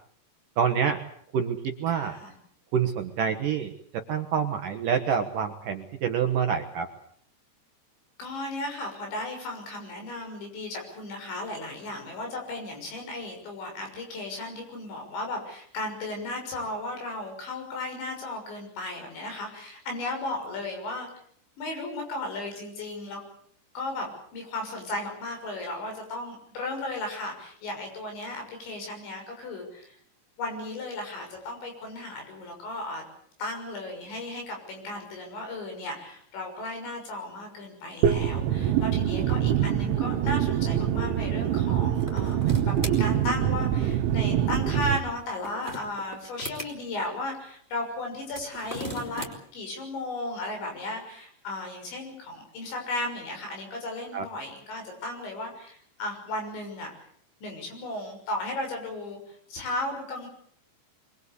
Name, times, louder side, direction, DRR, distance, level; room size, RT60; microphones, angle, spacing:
voice 1, 0.6-1.0 1.3-2.2 2.7-6.9 54.1-54.3, right 7 dB, 65° right, 5 dB, 2.2 m, -27 dB
voice 2, 1.9-2.3 8.2-21.1 21.6-23.2 23.8-30.0 30.4-33.1 33.4-49.3 49.5-56.9 57.4-59.2 59.5-60.3, left 2 dB, 70° left, 3 dB, 8.7 m, -35 dB
sound 1, 38.0-45.0, right 10 dB, 85° right, 3.9 m, -25 dB
sound 2, 41.9-42.9 45.2-46.7 48.2-49.3, equal, 5° left, 4.1 m, -37 dB
25.0 x 22.0 x 8.3 m, 0.64 s
omnidirectional pair, 5.3 m